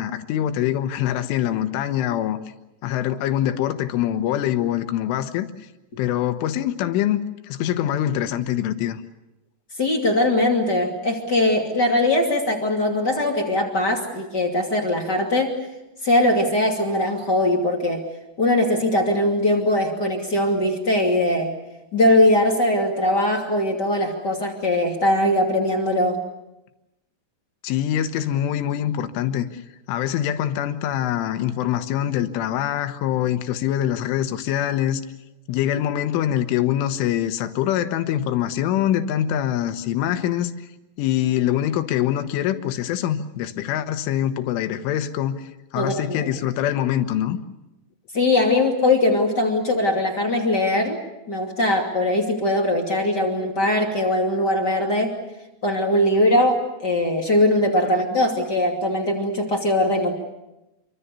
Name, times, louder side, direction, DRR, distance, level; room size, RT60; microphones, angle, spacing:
voice 1, 0.0-2.4 2.8-5.5 6.0-9.0 27.6-29.6 29.9-35.0 35.5-40.5 41.0-47.4, left 11 dB, 85° left, 8 dB, 3.7 m, -24 dB
voice 2, 9.8-15.5 16.0-18.1 18.4-21.5 21.9-26.2 45.7-46.3 48.1-51.0 51.3-55.2 55.6-60.1, left 1 dB, 30° left, 1 dB, 2.3 m, -21 dB
27.5 x 24.0 x 7.0 m, 0.96 s
omnidirectional pair, 5.5 m